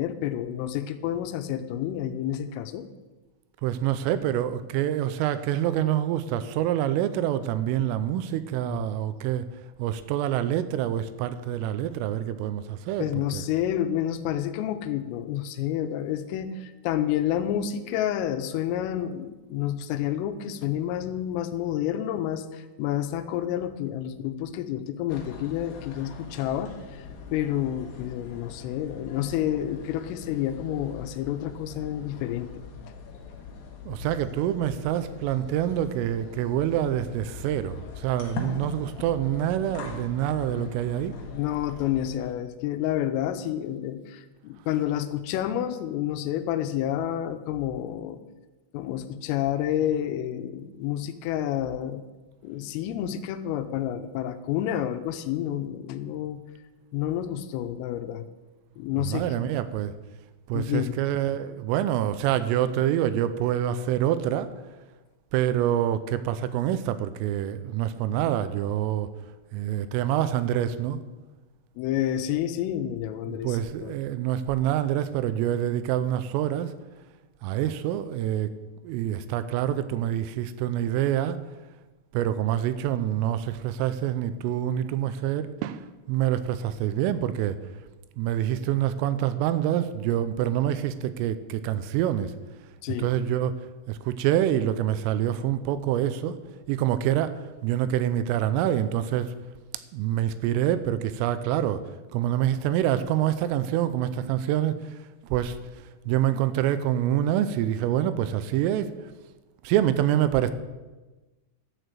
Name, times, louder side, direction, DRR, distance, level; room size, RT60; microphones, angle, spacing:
voice 1, 0.0-2.9 8.7-8.8 13.0-27.0 27.3-32.6 40.5-40.6 41.3-48.2 48.7-52.0 52.4-56.4 56.9-58.3 58.8-59.4 60.5-61.0 71.8-74.0 92.8-93.1, left 11 dB, 85° left, 10 dB, 3.3 m, -29 dB
voice 2, 3.6-9.5 9.8-13.4 33.9-41.2 59.1-59.9 60.5-64.5 65.3-69.1 69.5-71.0 73.3-76.7 77.4-78.5 78.8-81.4 82.1-87.6 88.2-92.3 92.9-96.4 96.7-99.4 99.9-104.9 105.3-105.6 106.1-108.9 109.6-110.5, right 11 dB, 85° right, 12 dB, 3.2 m, -26 dB
sound 1, 25.1-42.3, left 5 dB, 70° left, 2.3 m, -42 dB
11.5 x 6.4 x 7.7 m, 1.2 s
omnidirectional pair, 5.8 m